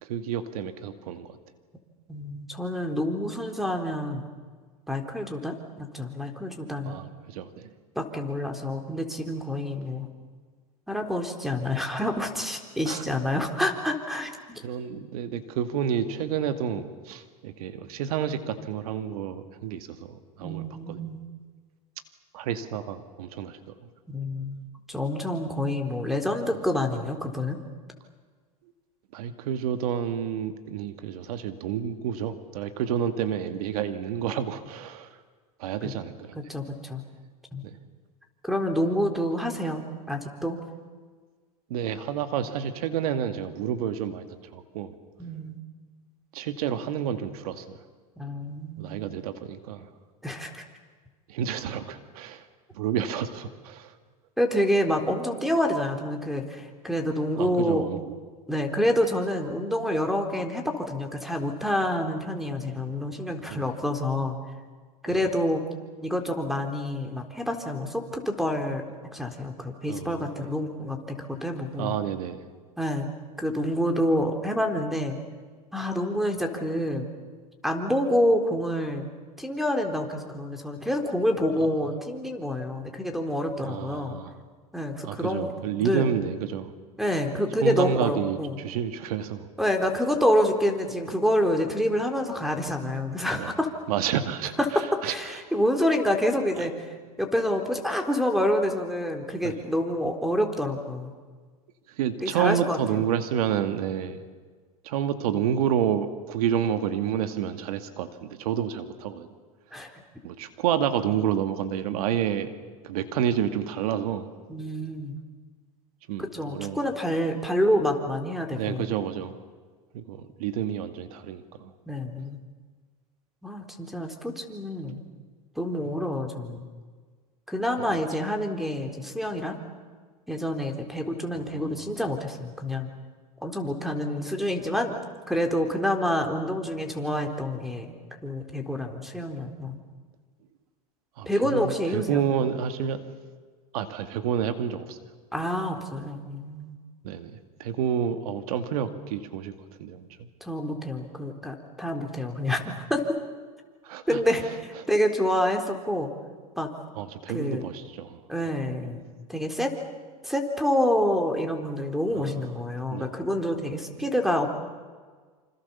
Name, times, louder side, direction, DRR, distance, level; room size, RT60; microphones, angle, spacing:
voice 1, 0.0-1.4 6.8-7.7 12.8-13.0 14.6-21.0 22.3-23.7 29.1-35.1 35.6-36.4 37.6-37.8 41.7-44.3 44.5-44.9 46.3-47.8 48.8-49.9 51.3-52.4 52.7-53.9 57.3-58.2 63.5-63.7 65.1-65.3 69.9-70.5 71.8-72.5 83.6-84.3 85.0-86.7 87.6-89.5 93.3-93.5 93.9-95.1 96.6-96.7 99.4-99.6 101.9-104.2 104.8-109.3 110.2-112.5 112.8-114.3 116.1-116.8 118.6-119.4 119.9-121.7 127.9-128.0 131.4-131.9 141.2-143.2 143.7-145.0 147.0-149.5 149.8-150.3 153.8-154.2 154.8-154.9 156.9-158.2 162.1-162.5 162.9-163.2, right 9 dB, 75° right, 9 dB, 2.2 m, -29 dB
voice 2, 2.1-4.3 4.9-7.0 8.0-10.1 10.9-14.6 20.4-21.2 24.1-24.6 24.9-27.6 35.8-35.9 36.4-37.0 37.5-37.6 38.4-40.6 45.2-45.6 48.2-49.0 50.2-50.6 54.4-57.9 58.5-64.4 65.0-65.6 66.0-71.9 72.8-73.1 73.4-75.2 75.7-77.1 77.6-79.1 79.4-84.2 84.7-85.5 85.8-86.1 87.0-88.6 89.6-93.7 94.6-101.1 102.2-103.0 109.7-110.0 114.5-115.2 116.2-118.9 121.9-122.4 123.4-125.1 125.6-126.6 127.5-129.6 130.3-132.9 133.4-138.0 138.2-139.8 141.3-142.2 145.3-146.8 150.4-153.0 154.1-156.1 156.6-156.7 157.3-157.6 158.3-159.0 159.3-159.8 160.2-164.5, left 1 dB, ahead, 4 dB, 3.9 m, -27 dB
27.5 x 26.5 x 7.1 m, 1.5 s
hypercardioid pair, 115°, 20 cm